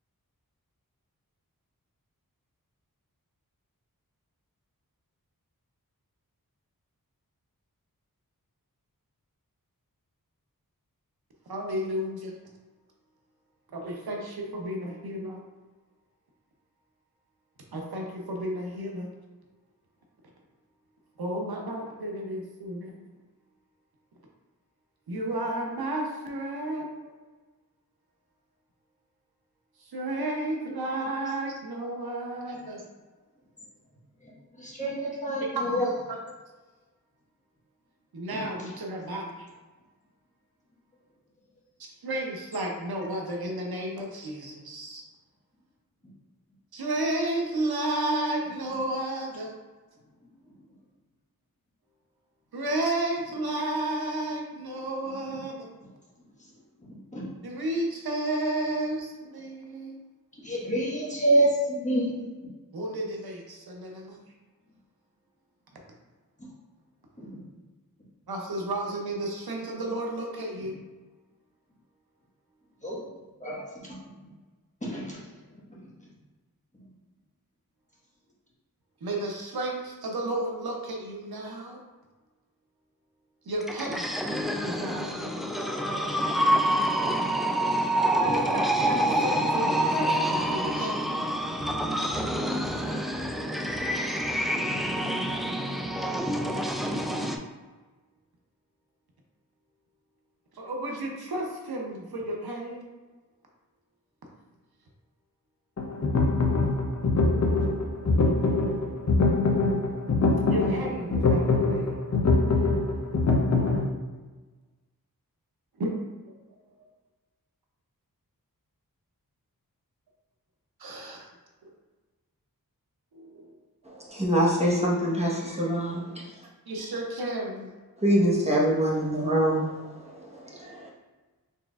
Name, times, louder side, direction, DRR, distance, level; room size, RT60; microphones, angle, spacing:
voice 1, 11.5-12.4 13.7-15.4 17.7-19.1 21.2-23.0 25.1-27.1 29.8-32.8 35.5-35.6 38.1-39.5 41.8-45.0 46.7-49.5 52.5-55.7 57.4-60.0 62.7-64.2 68.3-70.7 79.0-81.8 83.4-84.2 84.6-85.5 88.0-91.1 100.5-102.9 110.5-112.0 115.8-116.3 120.8-121.3 123.1-123.5 126.7-127.7, right 1 dB, 85° right, 0 dB, 0.7 m, -32 dB
voice 2, 34.6-35.9 38.3-38.4 57.1-57.3 60.4-62.3 66.4-66.5 67.2-67.3 72.8-73.0 73.4-74.0 74.8-75.2, right 1 dB, 20° left, -6 dB, 1.3 m, -27 dB
sound 1, 83.6-97.4, right 1 dB, ahead, 0.3 m, -27 dB
charcoal grey chords loop, 105.8-113.9, left 3 dB, 50° left, 0.6 m, -24 dB
voice 3, 123.8-126.3 128.0-130.9, right 1 dB, 15° right, -5 dB, 1.1 m, -25 dB
4.2 x 3.4 x 2.4 m, 1.3 s
wide cardioid pair, 60°, 36 cm